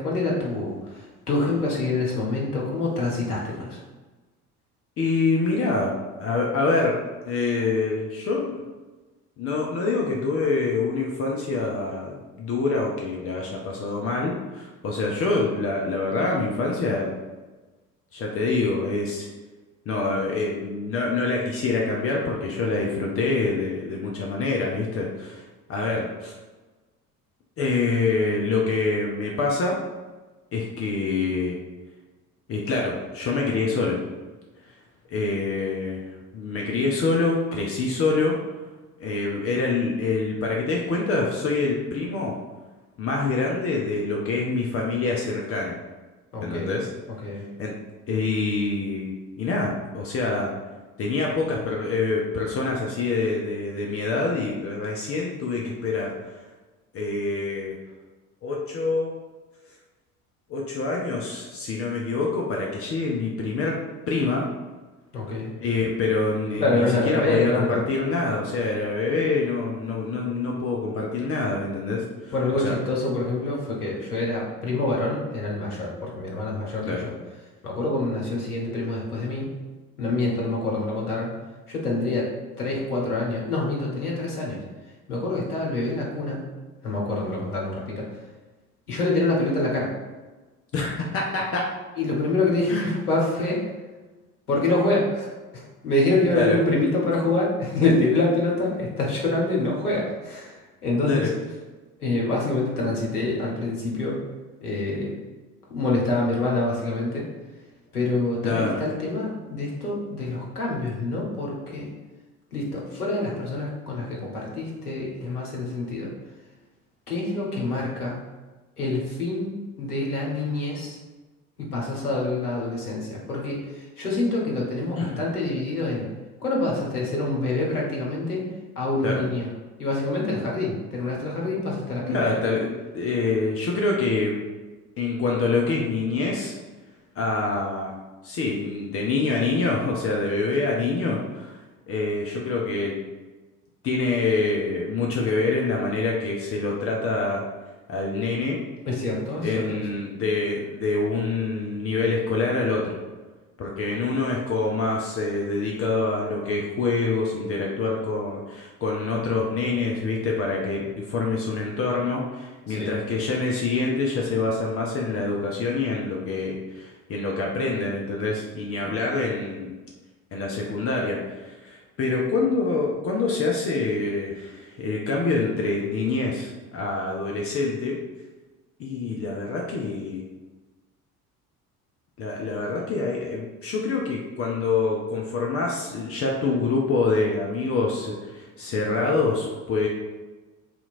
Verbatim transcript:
¿Cuál era tu, tu ejemplo a seguir en ese momento? ¿Cómo transitaste con eso? Y mira, a, a ver, eh, yo no, no digo que tuve una infancia dura o que le haya pasado mal. O sea, yo, la, la verdad, mi infancia, ya te digo, es... No, eh, no, no la quisiera cambiar porque yo la disfruté de, de muchas maneras, ¿viste? A ver, eh, lo que me pasa es que, eh, claro, yo me crié solo. Eh, me crié solo, crecí solo. Eh, era el, el- para que te des cuenta, soy el primo más grande de lo que es mi familia cercana. Ok, ¿Entendés? ok. En- y, y nada, o sea, tenía pocas per- eh, personas así de, de- de mi edad y recién tuve que esperar eh, ocho, ocho años, si no me equivoco, para que llegue mi primer prima. Ok. Eh, pero ni, Claro, ni era una siquiera bebé, podía ¿no? compartir nada, o sea, era bebé, no, no, no, no puedo compartir nada, ¿me entendés? Bueno, O algo sea, chistoso, por ejemplo, fue que yo era primo varón, era el mayor, porque mi hermana es mayor que yo. claro, Me acuerdo cuando nació el siguiente primo después de mí, no miento, no me acuerdo, me lo contaron. Yo tendría tres cuatro años, no, miento, tenía tres años. Me acuerdo que estaba el bebé en la cuna, no me acuerdo, me lo contaron, repito, y yo le tiré una pelota en la cara. Y lo primero que le dije a mi papá fue, ¿por qué no juega? Me dijeron que iba a venir un claro, primito para jugar, le tiré la pelota, está llorando y no juega. Entonces, claro, eh, básicamente transité al principio, eh, molestaba a mi hermana básicamente, pero también está el claro, tema de esto de los cambios, ¿no? Porque, listo, fuera de las personas con las que compartiste y demás en ese sentido, ¿qué es lo que marca el fin de la niñez y pasas a la adolescencia? Porque yo siento que lo tenemos bastante dividido en cuándo pasaste de ser un bebé prácticamente a un claro. niño. Y básicamente el jardín. Terminaste el jardín, pasaste a la Claro, primaria. tal- eh, yo creo que en cuanto a lo que es niñez, a, sí, de niño a niño, o sea, de bebé a niño, eh, yo creo que tiene mucho que ver en la manera que se lo trata al nene Es cierto, es cierto eso. en- de, de un nivel escolar al otro. Porque en uno es como más eh, dedicado a lo que es juegos, interactuar con, con otros nenes, ¿viste? Para que formes un entorno, mientras Sí. que ya en el siguiente ya se basa más en la educación y en lo que, y en lo que aprenden, ¿entendés? Y ni hablar en, en la secundaria. Pero ¿cuándo, cuándo se hace el cambio entre niñez a adolescente? Y la verdad que, la, la verdad que hay- eh, yo creo que cuando conformás ya tu grupo de amigos cerrados, pues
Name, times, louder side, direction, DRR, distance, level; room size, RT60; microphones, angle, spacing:
voice 1, 0.0-3.8 46.3-46.7 47.2-47.4 65.1-65.6 66.6-67.8 72.3-77.1 77.6-79.5 80.0-81.3 81.7-82.3 82.6-84.6 85.1-86.4 86.8-88.1 88.9-89.9 92.0-93.6 94.5-101.3 102.0-104.2 104.6-105.2 105.7-107.3 107.9-111.9 112.5-116.1 117.1-118.2 118.8-121.0 121.6-126.1 126.4-128.5 128.8-129.5 129.8-132.4 148.9-149.8 162.7-162.9, left 2 dB, 85° left, -3 dB, 0.8 m, -26 dB
voice 2, 5.0-7.0 7.3-8.6 9.4-17.1 18.1-19.3 19.9-25.4 25.7-26.3 27.6-29.8 30.5-31.6 32.5-34.0 35.1-36.0 36.3-38.4 39.0-42.4 43.0-45.8 46.4-46.9 47.6-47.7 48.1-49.1 49.4-50.5 51.0-56.1 56.9-57.8 58.4-59.2 60.5-63.8 64.1-64.5 65.6-72.3 72.6-72.7 76.8-77.0 90.7-91.7 92.7-92.9 96.3-96.6 101.0-101.3 108.4-108.8 124.9-125.3 129.0-129.2 132.1-134.4 135.0-136.5 137.2-137.9 138.2-141.6 141.9-143.0 143.8-147.4 147.9-148.6 149.4-153.0 153.6-169.7 170.3-178.0 178.8-180.2 182.2-189.9, left 3 dB, 35° left, -1 dB, 0.5 m, -26 dB
2.8 x 2.5 x 4.0 m, 1.2 s
figure-of-eight pair, 60°, 44 cm